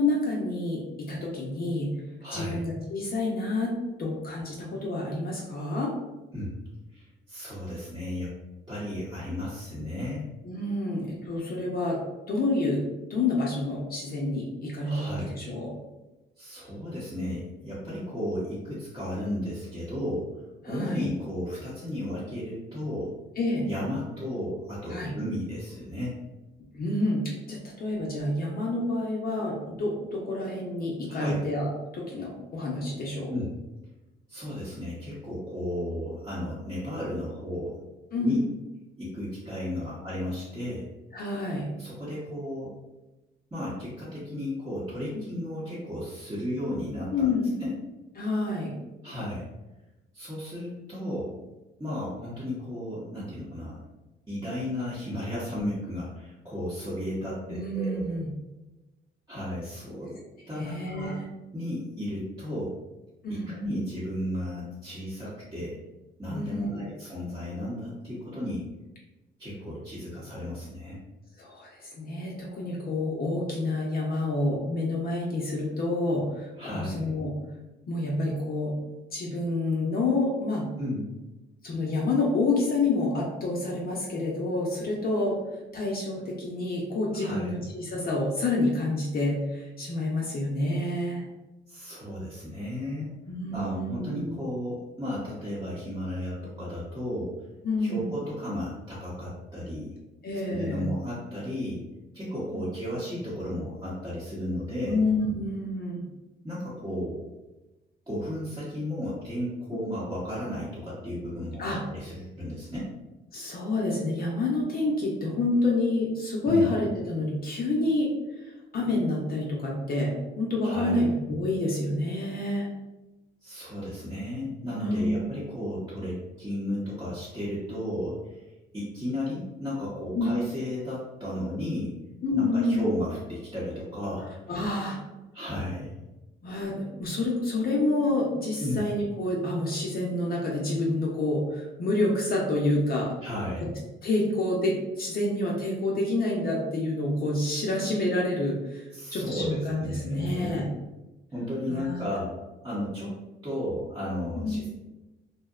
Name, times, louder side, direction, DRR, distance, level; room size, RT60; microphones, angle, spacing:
voice 1, 0.0-1.9 2.3-3.7 4.0-5.9 10.4-12.0 12.3-12.8 13.1-15.7 20.6-21.0 23.4-23.7 24.9-25.1 26.7-27.2 27.5-31.7 31.9-33.3 38.1-38.4 41.1-41.7 45.1-45.2 47.1-47.5 48.2-48.7 57.5-58.3 60.5-61.3 63.2-63.5 66.3-66.9 71.4-77.3 77.9-78.7 79.1-80.7 81.6-85.4 85.7-91.2 93.3-94.4 97.6-98.1 100.2-100.9 104.9-106.1 111.6-111.8 113.3-118.1 118.7-122.7 124.8-125.3 130.1-130.3 132.2-132.9 134.5-135.0 136.4-143.1 144.0-150.6 151.7-152.0 154.4-154.6, left 2 dB, 50° left, -3 dB, 0.6 m, -28 dB
voice 2, 2.2-2.6 6.3-6.5 6.9-8.3 8.7-10.3 14.8-15.4 16.4-20.3 20.6-23.1 23.6-26.2 31.1-31.4 33.3-33.5 34.3-37.8 38.2-38.4 39.0-40.9 41.8-42.7 43.5-47.3 47.6-47.7 49.0-49.5 50.1-51.4 51.8-53.8 54.3-58.1 59.3-60.2 60.5-61.2 61.5-62.7 63.5-65.8 66.2-68.6 69.4-71.0 76.6-77.1 80.8-81.1 87.1-87.6 91.7-93.1 93.5-97.3 97.8-99.9 100.3-101.8 102.1-105.0 106.4-107.2 108.1-112.9 116.5-116.7 120.6-121.0 123.4-128.5 128.7-131.9 132.3-134.3 135.3-135.9 138.6-138.9 143.2-143.7 148.9-150.7 151.3-153.1 153.4-154.7, left 1 dB, 20° right, -10 dB, 0.8 m, -34 dB
2.6 x 2.1 x 2.3 m, 1.0 s
cardioid pair, 90°, 20 cm